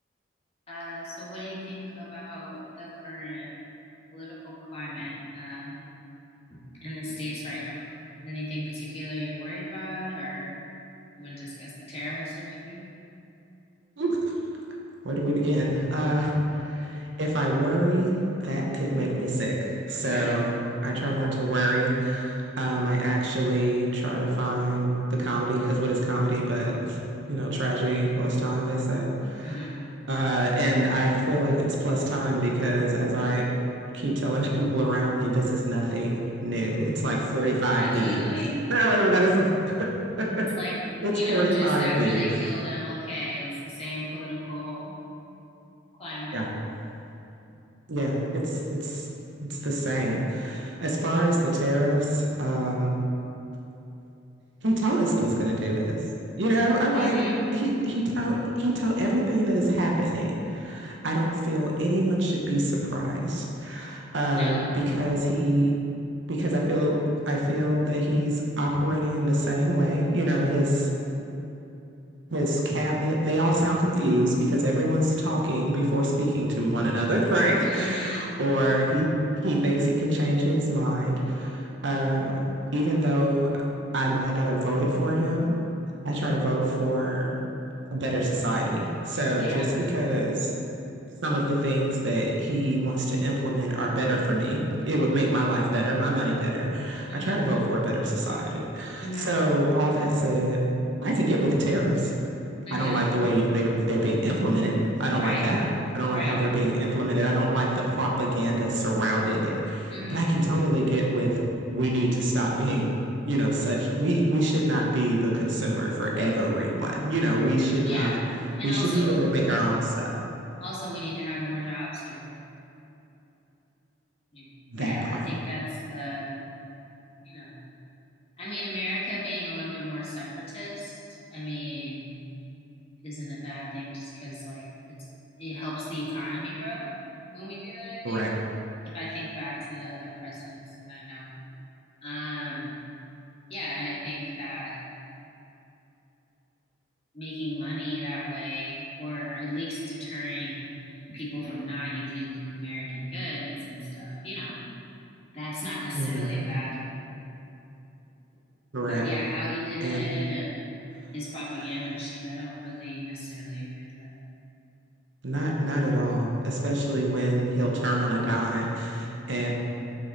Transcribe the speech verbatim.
Uh, so what do you think about the current political climate um, in the States right now? Anything particular you're worried about, or you want to discuss the tariffs, or maybe? Where do we begin? Uh, if I worry, that could make me sick. Right. So I try not to worry. Um, I actually try to find the comedy because what is comedy but, you know, tragedy plus time, they say. Hmm. Uh, and I feel like it's plus time because as I keep telling people around me, this is nothing new. It's like forty-five years. Really? That's, It's like it's you don't just forty-five actually years. feel M L K. It's the same political climate. Yeah. Yeah. It's, it's, it's the same. As far as the tariffs, um, he told us he was going to do this. You know, I'm like, Hmm. he, he told, he told everything that is happening. I don't feel anyone should be surprised uh, No. because he because I feel I feel that he's operating in the same way. You know, his his cabinet, they all sound confused because everyone's talking before speaking to one another, right? Hmm. Or he he thinks he can change his mind. Um, even though I, I never voted for him, I try to vote for a better society. So just Yeah. because some of the things that he wants to implement are better for me, it would make my life better, my money better. I try to vote for a better society. Hmm. So all that said, I could get with the tariffs. I don't like Hmm. the way they're they're being implemented. I don't like Right. that. I don't like how Right. they're being implemented. I don't like the propaganda surrounding it. But I can Hmm. totally get with we need to stop being, you know, such we we should not be the consumer for everyone. You know, we should not Yeah. we And should be able also, to make our own stuff. also, we need to have more jobs too. You- That Yeah, I part. think that's the, you know, I mean, America being a little bit more separatist, I mean, isn't a bad thing just because, like, it's it helps the economy grow when we do that, I think. Correct. If I think back to the other presidents that I know. Um, yeah, and I think that making money that way, or at least deterring people from not using American goods and stuff, you know, that's not Mhm. necessarily a bad thing. But Correct. yeah, how he did And it and his propaganda machine, I don't really necessarily agree with that. not not at all, especially when he'll turn on a dime and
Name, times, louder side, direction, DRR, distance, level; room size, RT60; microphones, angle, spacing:
voice 1, 0.7-3.5 4.1-5.8 6.5-7.9 8.2-10.6 11.2-12.8 20.0-20.4 29.4-29.8 37.7-38.5 40.5-44.9 46.0-46.5 56.9-57.4 64.3-64.7 77.6-78.3 89.3-89.7 97.1-97.4 99.0-99.3 102.6-103.0 105.1-105.5 106.1-106.4 109.9-110.7 117.8-119.2 120.6-122.3 124.3-126.4 127.2-127.6 128.4-131.0 131.3-132.1 133.0-134.7 135.0-135.1 135.4-136.9 137.3-138.2 138.9-141.4 142.0-142.8 143.5-144.8 147.1-154.6 155.3-157.1 158.8-160.6 161.1-164.1, equal, 30° left, -6 dB, 1.4 m, -35 dB
voice 2, 15.0-18.1 18.4-20.5 20.8-27.0 27.3-29.7 30.1-33.4 33.9-38.2 38.5-39.5 39.8-39.9 40.2-40.5 41.0-42.2 46.3-46.5 47.9-49.1 49.6-53.0 54.6-56.0 56.4-57.1 57.5-65.7 66.3-67.0 67.3-70.9 72.3-79.1 79.4-82.4 82.7-83.5 83.9-85.6 86.0-87.4 87.9-89.7 89.9-90.5 91.2-100.6 101.0-102.1 102.7-105.6 105.9-111.4 111.7-112.9 113.2-118.2 118.6-120.1 124.7-125.3 138.0-138.3 155.9-156.4 158.7-159.0 159.8-160.1 165.2-169.5, right 1 dB, 65° right, -2 dB, 0.9 m, -25 dB
6.7 x 5.2 x 4.0 m, 2.8 s
head